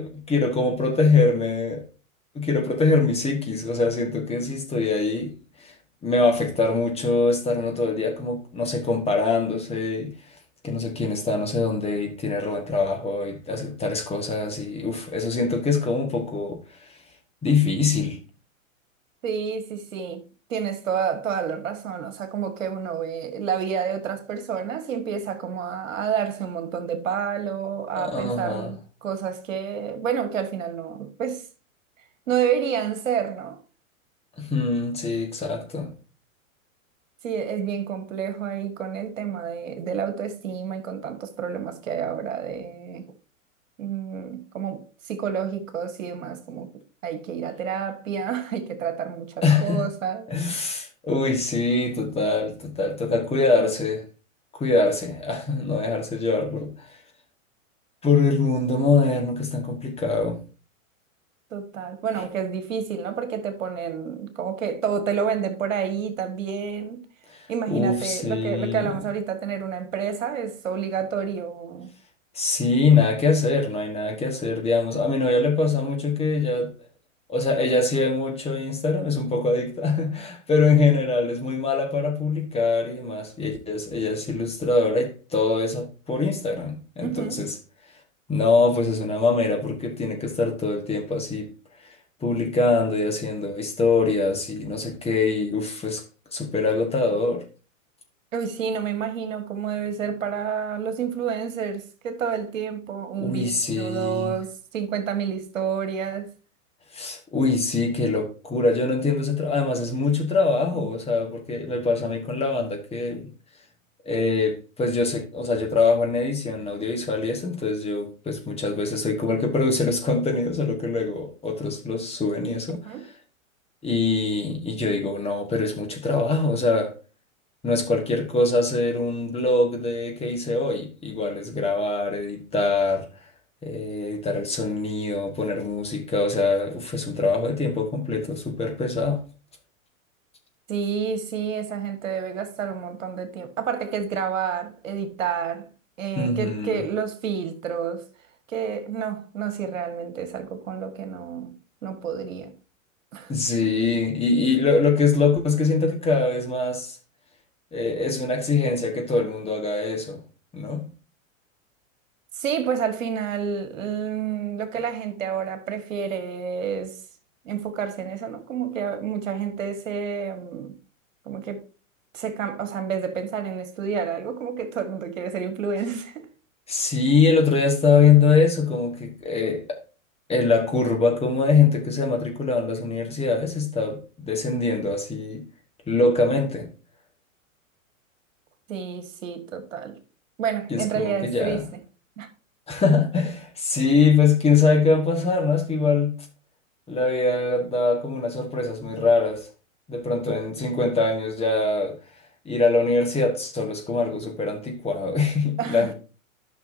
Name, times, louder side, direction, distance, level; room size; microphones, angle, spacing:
voice 1, 0.0-1.8 2.3-5.3 5.6-5.7 6.0-10.1 10.6-16.6 17.4-18.2 27.9-28.7 34.4-35.9 49.4-49.9 50.3-54.0 54.5-56.9 58.0-60.4 62.2-62.3 67.7-68.9 72.3-76.7 77.3-87.5 88.3-91.5 92.2-96.0 96.3-97.4 103.2-104.4 106.9-113.3 114.0-122.8 123.8-126.9 127.6-133.1 133.6-139.2 146.2-146.8 153.3-157.0 157.7-160.2 160.5-160.9 176.7-179.6 180.3-185.5 185.9-186.7 190.7-191.6 192.7-196.2 196.9-199.5 199.9-202.0 202.4-205.9, left 4 dB, 15° left, 1.7 m, -23 dB
voice 2, 19.2-20.2 20.5-31.5 32.3-33.6 37.2-43.1 43.8-46.7 47.0-50.6 61.5-67.0 67.5-71.9 87.0-87.5 98.3-106.3 110.7-110.9 122.8-123.1 140.7-145.7 146.0-148.1 148.5-151.5 151.8-152.5 153.1-153.3 162.3-166.9 167.4-170.8 171.2-171.6 172.1-176.3 188.7-190.0 190.4-191.7 192.2-192.3 205.6-205.9, right 7 dB, 65° right, 1.8 m, -29 dB
12.5 x 6.0 x 2.7 m
hypercardioid pair, 110°, 41 cm